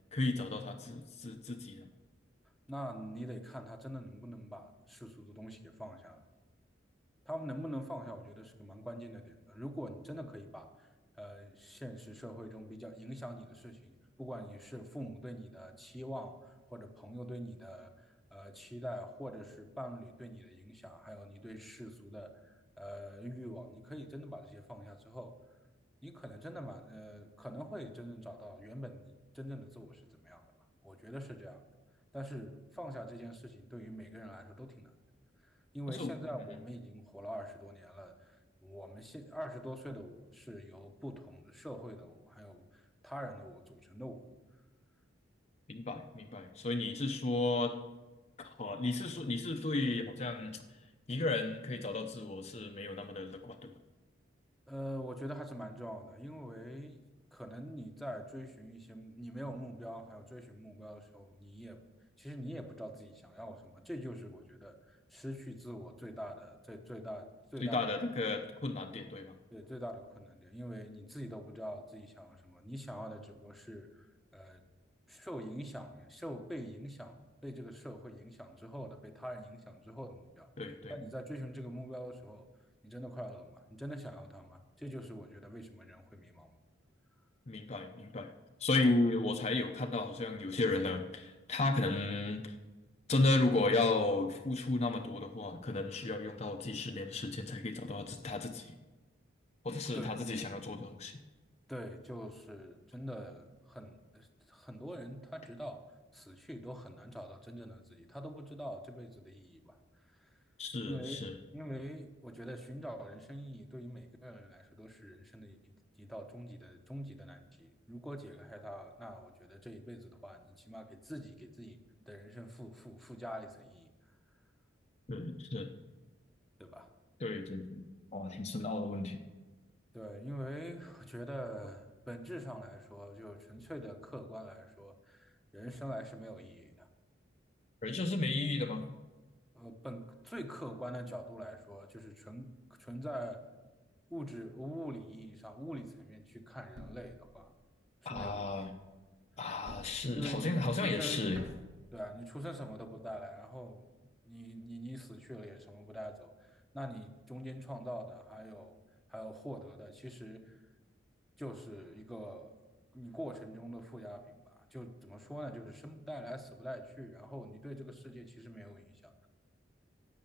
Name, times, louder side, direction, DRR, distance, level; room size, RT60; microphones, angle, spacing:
voice 1, 0.1-1.9 35.9-36.1 45.7-47.8 48.4-50.6 51.1-53.7 67.6-69.4 80.6-80.9 87.5-88.3 88.6-92.5 93.1-98.7 99.6-101.2 110.6-111.3 125.1-125.7 127.2-127.8 128.1-129.2 137.8-139.0 148.1-148.7 149.4-151.4, left 2 dB, 35° left, 5 dB, 0.7 m, -34 dB
voice 2, 2.7-6.2 7.3-10.9 11.1-25.4 26.0-30.5 30.8-31.7 32.1-34.9 35.4-44.3 54.7-57.0 57.3-61.8 62.2-68.0 69.5-74.1 74.3-74.6 75.1-80.5 80.9-82.5 82.8-86.6 99.9-100.1 101.7-105.8 106.1-109.8 110.1-110.4 110.8-111.2 111.5-115.6 116.0-121.8 122.1-123.9 126.6-126.9 129.9-136.9 139.5-143.4 144.1-147.5 148.0-148.4 150.1-151.3 151.9-158.8 159.1-160.6 161.4-162.5 162.9-169.3, equal, ahead, 4 dB, 0.9 m, -45 dB
Thump thud, 146.7-147.1 148.2-148.5 149.7-150.1 151.3-151.7, equal, 75° right, 1.7 m, -48 dB
11.0 x 7.7 x 9.0 m, 1.2 s
head